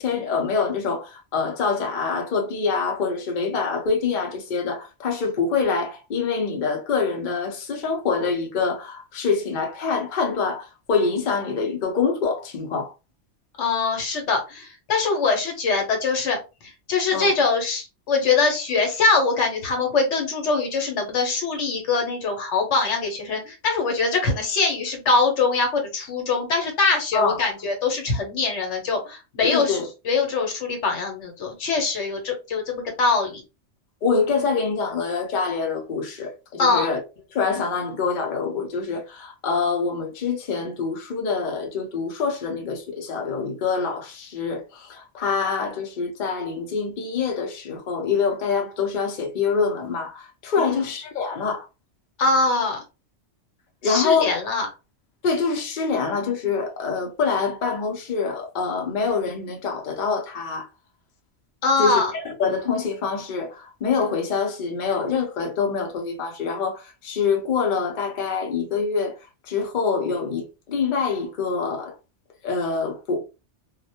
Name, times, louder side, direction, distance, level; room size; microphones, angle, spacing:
voice 1, 0.0-12.9 17.1-17.3 27.1-27.4 29.4-29.8 34.0-37.0 37.3-51.7 53.8-54.4 55.2-60.7 61.8-69.2 69.5-71.9 72.4-73.2, left 5 dB, 50° left, 0.7 m, -25 dB
voice 2, 13.6-16.4 16.9-29.8 30.0-33.4 36.6-36.9 50.6-50.8 52.2-52.8 53.8-54.7 61.6-62.1, left 4 dB, 75° left, 1.1 m, -23 dB
2.4 x 2.1 x 2.7 m
omnidirectional pair, 1.2 m